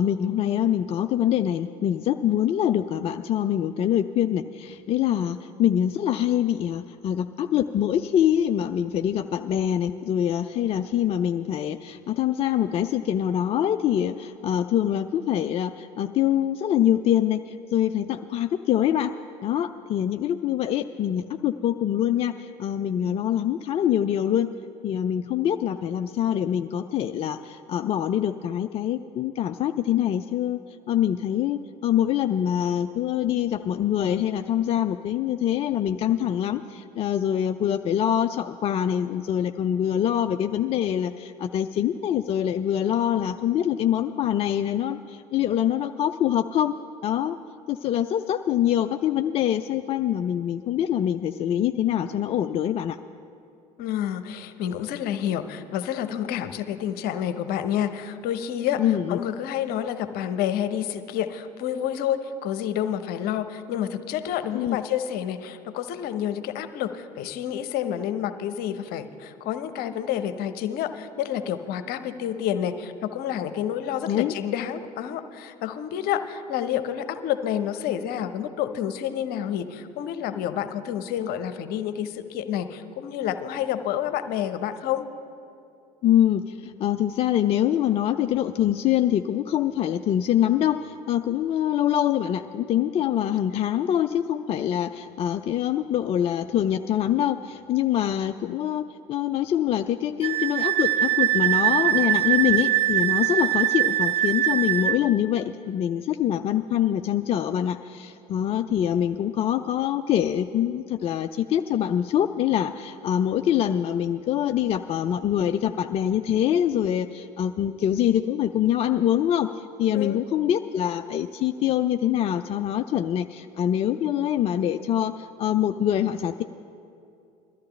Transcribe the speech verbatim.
Mình hôm nay á, mình có cái vấn đề này này, mình rất muốn là được, à, bạn cho mình một cái lời khuyên này. Đấy là mình, à, rất là hay bị, à, à, gặp áp lực mỗi khi ấy mà mình phải đi gặp bạn bè này, rồi, à, hay là khi mà mình phải, à, tham gia một cái sự kiện nào đó ấy, thì, ờ, thường là cứ phải, à, à, tiêu rất là nhiều tiền này, rồi phải tặng quà các kiểu ấy bạn. Đó, thì, à, những cái lúc như vậy ấy, mình áp lực vô cùng luôn nha. Ờ, mình, à, lo lắng khá là nhiều điều luôn, thì, à, mình không biết là phải làm sao để mình có thể là ờ, bỏ đi được cái cái, cảm giác như thế này chứ, ơ, mình thấy, ơ, mỗi lần mà cứ đi gặp mọi người hay là tham gia một cái như thế là mình căng thẳng lắm. Ờ, rồi, à, vừa phải lo chọn quà này, rồi lại còn vừa lo về cái vấn đề là, à, tài chính này, rồi lại vừa lo là không biết là cái món quà này là nó liệu là nó đã có phù hợp không? Đó, thực sự là rất rất là nhiều các cái vấn đề xoay quanh mà mình mình không biết là mình phải xử lý như thế nào cho nó ổn được ấy bạn ạ. Ờ, mình cũng rất là hiểu và rất là thông cảm cho cái tình trạng này của bạn nha. Đôi khi á, Ừm, mọi ừm. người cứ hay nói là gặp bạn bè hay đi sự kiện vui vui thôi, có gì đâu mà phải lo. Nhưng mà thực chất á, đúng như bạn Ừm, chia sẻ này, nó có rất là nhiều những cái áp lực phải suy nghĩ xem là nên mặc cái gì và phải có những cái vấn đề về tài chính á, nhất là kiểu quà cáp hay tiêu tiền này, nó cũng là những cái nỗi lo rất là đấy. chính đáng. Đó. Và không biết á, là liệu cái loại áp lực này nó xảy ra ở cái mức độ thường xuyên như nào nhỉ? Không biết là, kiểu, bạn có thường xuyên, gọi là, phải đi những cái sự kiện này, cũng như là cũng hay gặp gỡ với bạn bè của bạn không? Ừm, ờ, thực ra thì nếu như mà nói về cái độ thường xuyên thì cũng không phải là thường xuyên lắm đâu, ờ, cũng, ơ, lâu lâu thôi bạn ạ, cũng tính theo là hàng tháng thôi chứ không phải là, ờ, cái, ơ, mức độ là thường nhật cho lắm đâu. Nhưng mà cũng, ơ, ơ, nói chung là cái cái cái cái nỗi áp lực áp lực mà nó đè nặng lên mình ấy, thì nó rất là khó chịu và khiến cho mình mỗi lần như vậy thì mình rất là băn khoăn và trăn trở bạn ạ. Đó, thì, à, mình cũng có có kể, ưm, thật là chi tiết cho bạn một chút, đấy là Ờ, mỗi cái lần mà mình cứ đi gặp, ờ, mọi người, đi gặp bạn bè như thế, rồi, ờ, kiểu gì thì cũng phải cùng nhau ăn uống, đúng không? Thì, à, mình Ừm. cũng không biết là phải chi tiêu như thế nào cho nó chuẩn này. À, nếu như ấy mà để cho, ờ, một người họ trả tiền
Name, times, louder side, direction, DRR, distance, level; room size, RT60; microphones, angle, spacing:
voice 1, 0.0-19.1 19.4-24.5 24.8-30.6 30.9-47.4 47.7-53.0 58.8-59.2 64.5-64.8 74.1-74.3 86.0-126.4, left 10 dB, 30° left, 9 dB, 0.4 m, -24 dB
voice 2, 53.8-58.8 59.1-85.1 93.2-93.3 119.9-120.2, left 10 dB, 45° left, 11 dB, 0.8 m, -29 dB
Wind instrument woodwind instrument, 100.2-105.0, right 14 dB, 25° right, 0.7 m, -22 dB
21.5 x 13.5 x 3.4 m, 2.6 s
figure-of-eight pair, 65°, 21 cm